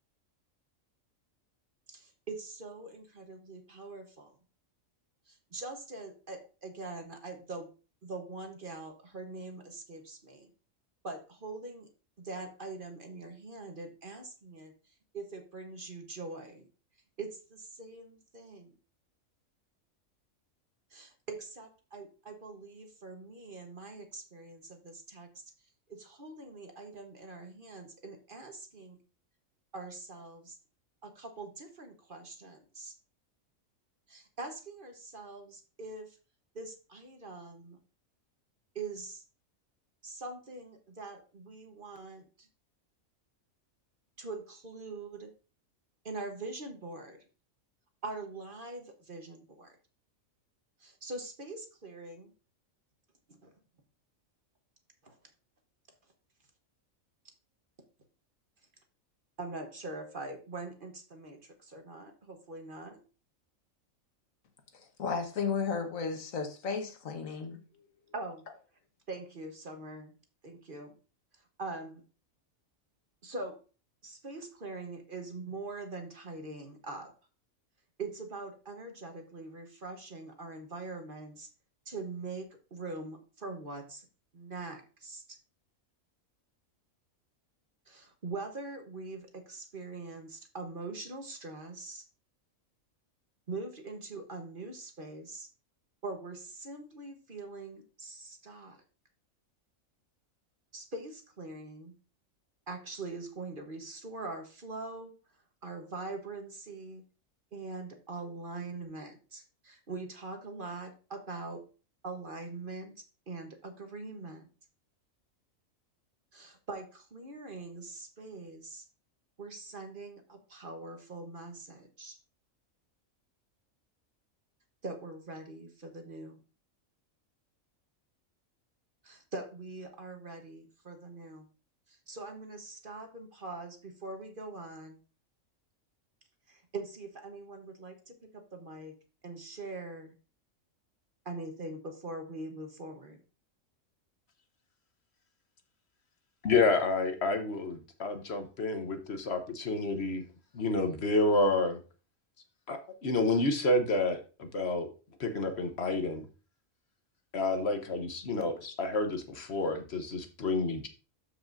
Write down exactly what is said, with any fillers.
It's so incredibly powerful. Just as, again, I, the the one gal, her name escapes me, but holding that item in your hand and asking it if it brings you joy, it's the same thing. Except I, I believe for me and my experience of this text, it's holding the item in our hands and asking ourselves a couple different questions. Asking ourselves if this item is something that we want to include in our vision board, our live vision board. So space clearing I'm not sure if I went into the matrix or not. Hopefully not. Last thing we heard was uh, space cleaning. Oh, thank you, Summer. Thank you. Um, so space clearing is more than tidying up. It's about energetically refreshing our environments to make room for what's next. Whether we've experienced emotional stress, moved into a new space, or we're simply feeling stuck, space clearing actually is going to restore our flow, our vibrancy, and alignment. We talk a lot about alignment and agreement. By clearing space, we're sending a powerful message that we're ready for the new, that we are ready for the new. So I'm going to stop and pause before we go on and see if anyone would like to pick up the mic and share anything before we move forward. Yeah, I, I will, I'll jump in with this opportunity. You know, there are, you know, when you said that about picking up an item, I like how you, you know, I heard this before. Does this bring me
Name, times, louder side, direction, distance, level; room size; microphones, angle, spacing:
voice 1, 1.9-4.3 5.3-7.7 8.0-10.5 11.0-11.9 12.2-16.7 17.2-18.7 20.9-25.3 25.9-29.0 29.7-30.6 31.0-32.9 34.1-36.2 36.5-37.8 38.7-39.2 40.0-42.5 44.2-45.3 46.0-47.2 48.0-49.7 50.8-52.3 53.3-53.5 55.0-55.2 59.4-63.0 68.1-68.4 69.1-70.1 70.4-70.9 71.3-72.0 73.2-73.6 74.0-77.1 78.0-81.5 81.8-84.1 84.3-85.4 87.9-92.0 93.5-95.5 96.0-98.8 100.7-101.9 102.7-107.0 107.5-111.6 112.0-114.5 116.3-118.9 119.4-122.2 124.8-126.4 129.0-131.5 131.9-135.0 136.5-138.9 139.2-140.1 141.2-143.2, right 3 dB, 40° right, 1.2 m, -43 dB
voice 2, 65.0-67.6, left 5 dB, 75° left, 1.5 m, -33 dB
voice 3, 146.4-150.2 150.5-151.8 152.7-154.9 155.2-156.3 157.3-160.9, left 2 dB, 55° left, 1.1 m, -29 dB
12.5 x 5.0 x 2.6 m
omnidirectional pair, 1.4 m